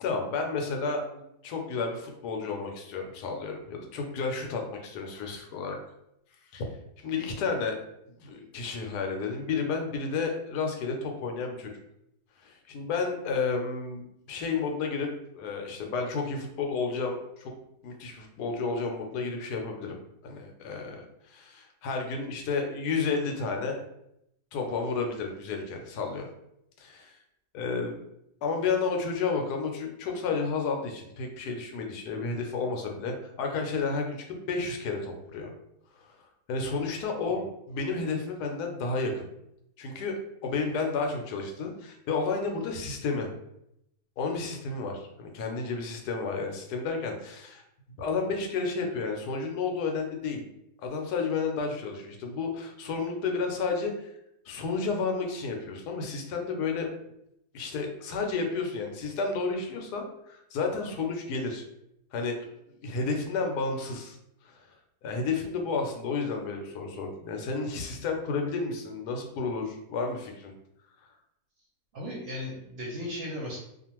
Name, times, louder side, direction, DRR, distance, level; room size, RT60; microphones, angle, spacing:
voice 1, 0.0-5.8 6.5-6.7 7.0-7.8 8.1-11.7 12.4-14.0 14.3-15.1 15.3-17.5 17.8-23.8 24.5-26.3 26.8-27.2 27.5-28.0 28.4-35.5 36.0-36.1 36.5-39.3 39.8-40.1 40.4-43.3 44.2-47.6 48.0-50.4 50.8-54.1 54.5-56.9 57.5-61.6 62.1-62.4 62.8-64.2 64.4-64.5 65.0-70.5, left 4 dB, 90° left, 3 dB, 1.1 m, -31 dB
voice 2, 71.9-73.6, left 1 dB, 60° right, -3 dB, 0.8 m, -36 dB
2.5 x 2.4 x 2.9 m, 0.81 s
omnidirectional pair, 1.6 m